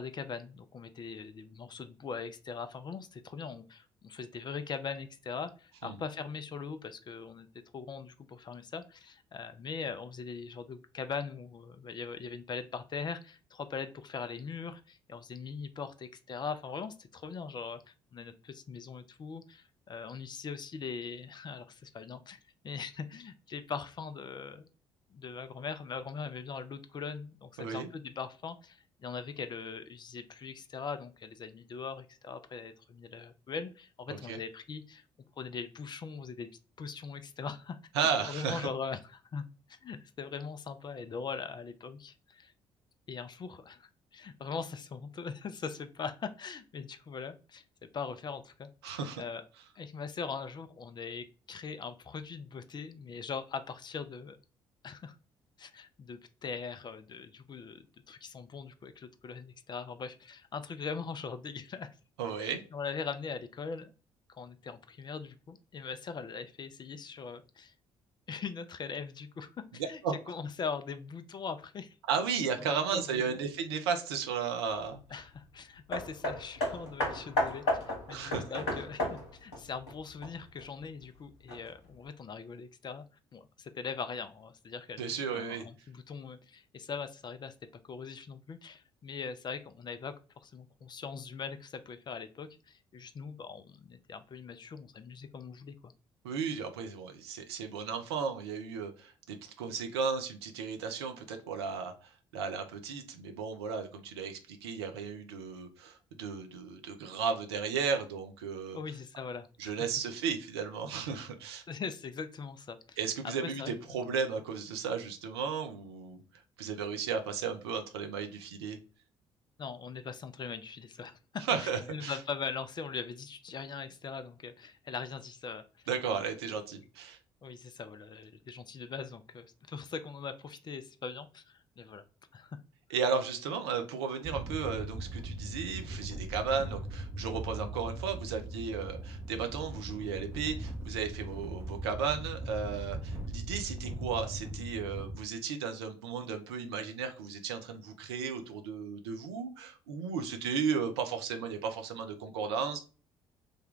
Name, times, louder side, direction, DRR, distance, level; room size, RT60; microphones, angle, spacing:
voice 1, 0.0-7.5 7.7-22.4 22.6-24.7 25.1-35.0 35.4-36.5 36.8-37.8 38.2-42.5 43.1-49.4 49.8-54.4 54.8-55.2 55.6-61.9 62.4-63.9 64.3-67.7 68.3-72.0 72.6-73.4 75.1-83.0 83.3-87.5 87.9-95.9 108.7-109.8 111.7-113.0 113.2-114.0 119.6-125.6 127.4-132.0 132.3-132.6, left 5 dB, 35° left, 11 dB, 0.4 m, -41 dB
voice 2, 27.6-27.9 34.1-34.4 37.9-38.7 48.8-49.2 62.2-62.6 69.8-70.2 72.1-75.0 78.1-78.5 85.0-85.7 96.2-108.8 109.6-111.6 113.0-116.2 116.6-118.8 121.5-122.2 125.9-127.2 132.9-152.8, right 6 dB, 75° right, 6 dB, 0.5 m, -34 dB
Hammer, 75.9-80.6 81.5-81.6, left 1 dB, 80° left, 0.8 m, -33 dB
sound 1, 134.2-145.2, right 1 dB, 15° right, 0.6 m, -40 dB
3.4 x 2.2 x 3.5 m, 0.35 s
figure-of-eight pair, 45°, 14 cm